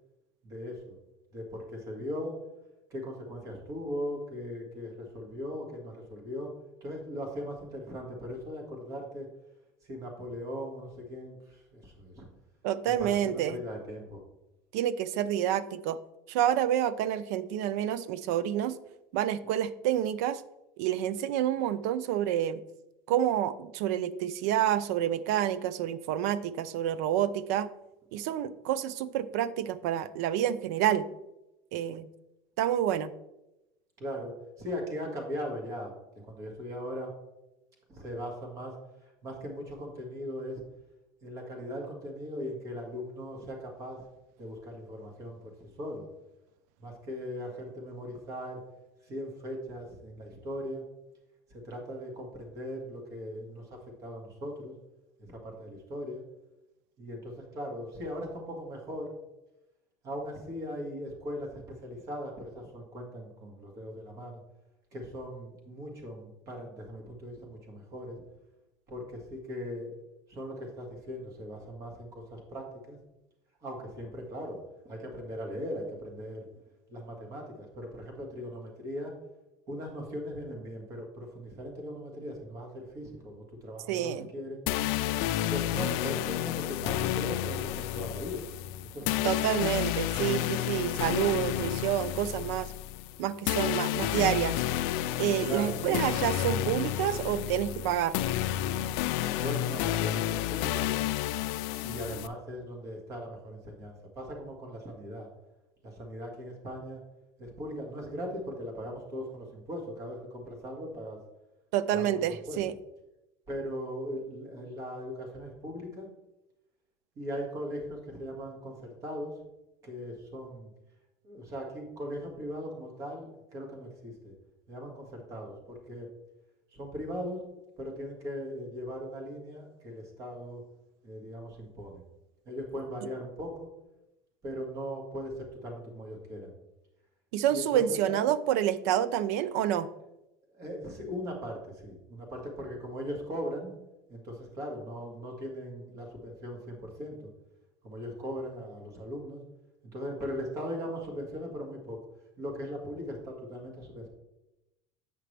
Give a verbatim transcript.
de eso, de por qué se dio, qué consecuencias tuvo, qué, qué resolvió, qué no resolvió. Entonces lo hacía más interesante, pero eso de acordarte si Napoleón o no sé quién, eso es, me parece una pérdida Totalmente. de tiempo. Tiene que ser didáctico. Yo ahora veo acá en Argentina, al menos mis sobrinos van a escuelas técnicas y les enseñan un montón sobre cómo, sobre electricidad, sobre mecánica, sobre informática, sobre robótica, y son cosas súper prácticas para la vida en general. Eh, Está muy bueno. Claro, sí, aquí ha cambiado ya, que cuando yo estudié ahora se basa más, más que mucho contenido, es en la calidad del contenido y en que el alumno sea capaz de buscar información por sí solo. Más que hacerte memorizar cien fechas en la historia, se trata de comprender lo que nos ha afectado a nosotros, esa parte de la historia. Y entonces, claro, sí, ahora está un poco mejor. Aún así hay escuelas especializadas, pero esas son, cuentan con los dedos de la mano, que son mucho, para, desde mi punto de vista, mucho mejores, porque sí que son lo que estás diciendo, se basan más en cosas prácticas, aunque siempre, claro, hay que aprender a leer, hay que aprender las matemáticas, pero por ejemplo, trigonometría, unas nociones vienen bien, pero profundizar en trigonometría, si no vas a hacer físico o tu trabajo no lo Sí, requiere, pues no, es una dificultad que creo que hay que toda la vida. Eso es así. totalmente. Sí, sí, sí. Salud, nutrición, cosas más, más que son más, más diarias. Eh, ¿las Claro, escuelas allá son públicas o tenés que pagar? bueno, no, aquí es todo público. Y además es donde está la mejor enseñanza. Pasa como con la sanidad. La sanidad aquí en España es pública, no es gratis porque la pagamos todos con los impuestos. Cada vez que compras algo pagas, pagas unos Totalmente, impuestos. sí. Pero la la educación es pública y hay colegios que se llaman concertados, que son, o sea, aquí colegio privado como tal creo que no existe. Se llaman concertados porque son privados, pero tienen que llevar una línea que el Estado, eh, digamos, impone. Ellos pueden Y, variar un poco, pero no puede ser totalmente como ellos quieran. ¿y son Y entonces, subvencionados claro, por el Estado también o no? eh, sí, una parte, sí, una parte porque como ellos cobran, entonces, claro, no, no tienen la subvención cien por ciento, como ellos cobran a, a los alumnos, entonces, pero el Estado, digamos, subvenciona, pero muy poco. Lo que es la pública está totalmente subvencionada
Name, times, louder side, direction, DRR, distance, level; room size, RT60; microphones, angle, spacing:
voice 1, 0.4-1.0 1.3-2.3 2.9-6.5 6.8-9.3 9.8-12.3 12.9-14.2 21.6-21.7 28.5-28.6 34.0-35.9 36.3-37.1 37.9-38.7 39.2-40.6 41.2-44.0 44.4-46.0 46.8-48.6 49.0-50.9 51.5-54.7 55.3-56.2 57.0-59.1 60.0-64.4 64.9-68.2 68.9-70.0 70.3-73.0 73.6-76.5 76.9-79.1 79.7-84.6 85.5-88.5 88.9-89.4 95.4-96.1 99.3-101.0 101.8-105.3 105.8-107.0 107.4-111.2 111.9-112.6 113.5-116.1 117.2-119.4 119.8-120.7 121.2-124.3 124.7-126.1 126.7-127.4 127.8-130.6 131.0-132.0 132.5-133.7 134.4-136.5 137.5-138.2 140.5-143.7 144.1-147.3 147.8-149.4 149.9-152.0 152.4-154.1, equal, 40° right, 2 dB, 1.8 m, -39 dB
voice 2, 12.6-13.6 14.7-16.0 16.3-18.7 19.1-20.4 20.8-22.6 23.1-27.7 28.1-31.1 31.7-32.1 32.6-33.1 83.9-84.3 89.2-92.7 93.2-94.6 95.2-98.2 111.7-112.7 137.3-139.9, right 11 dB, 80° right, 16 dB, 0.4 m, -28 dB
sound 1, 84.7-102.3, left 13 dB, 70° left, 0.3 m, -31 dB
7.8 x 5.9 x 3.3 m, 0.94 s
cardioid pair, 145°, 9 cm